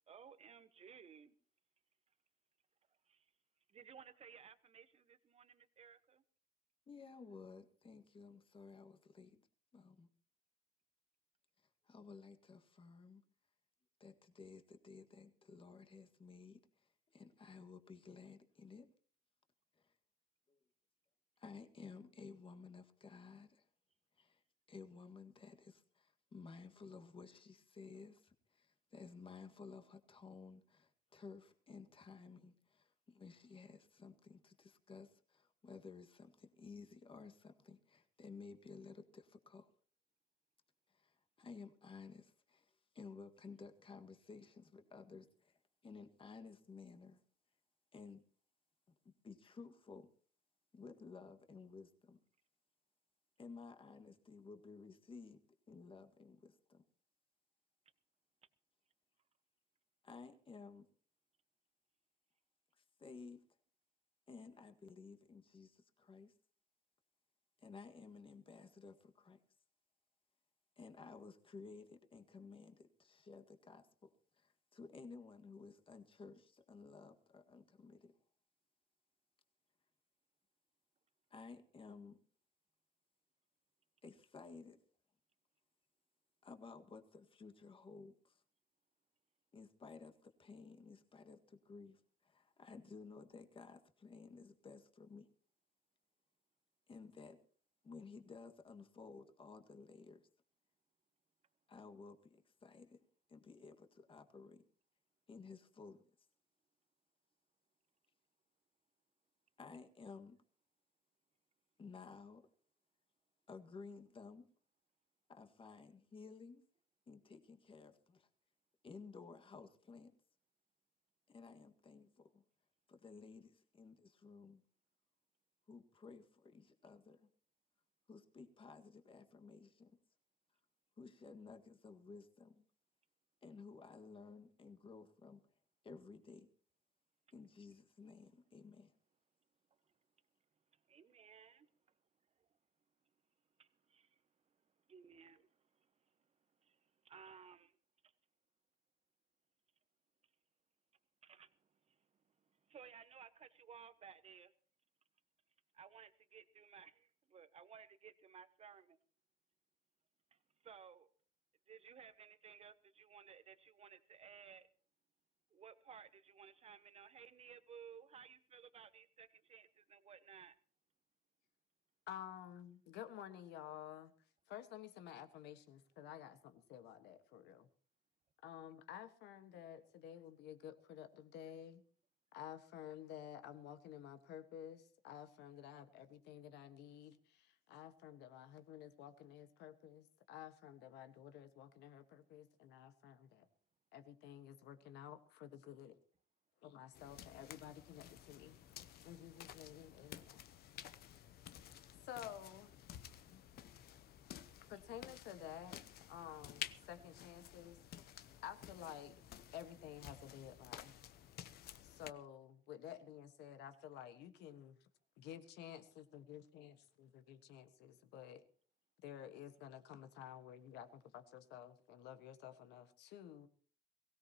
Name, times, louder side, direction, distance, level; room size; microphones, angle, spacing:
voice 1, 0.1-1.3 3.1-3.3 3.7-6.2 140.9-141.7 143.6-144.2 144.9-146.1 146.6-147.8 151.2-152.1 152.7-154.5 155.7-159.0 160.3-161.1 161.7-164.7 165.5-170.6 204.4-204.7, right 7 dB, 40° right, 1.1 m, -58 dB
voice 2, 6.9-9.4 9.7-10.1 11.8-13.2 14.0-18.9 19.7-19.9 20.5-20.6 21.4-23.7 24.2-24.4 24.7-39.7 40.9-45.6 45.8-47.2 47.9-48.2 49.2-50.1 50.7-52.2 53.4-55.4 55.7-56.8 60.0-60.9 62.8-63.4 64.3-66.3 67.6-69.4 70.8-74.1 74.4-78.1 81.3-82.2 84.0-84.8 86.4-88.4 89.5-95.3 96.9-97.4 97.8-100.2 101.7-103.0 103.3-104.6 105.3-106.0 109.6-110.4 111.8-112.5 113.5-114.5 115.3-116.6 117.1-118.3 118.8-120.1 121.3-122.4 122.9-124.6 125.7-127.3 128.1-129.9 131.0-132.6 133.4-135.4 135.8-136.5 137.3-138.9, left 4 dB, 30° left, 1.8 m, -55 dB
voice 3, 172.1-174.1 174.5-177.7 178.4-181.8 182.3-193.4 193.9-195.9 196.6-198.6 199.0-200.4 202.1-202.7 203.3-203.4 204.7-205.8 206.1-207.8 208.4-209.2 209.5-211.0 211.8-214.9 215.2-218.4 219.0-223.5, left 11 dB, 85° left, 1.5 m, -52 dB
sound 1, 196.9-212.1, left 12 dB, 65° left, 0.9 m, -53 dB
22.5 x 16.5 x 2.9 m
cardioid pair, 110°, 17 cm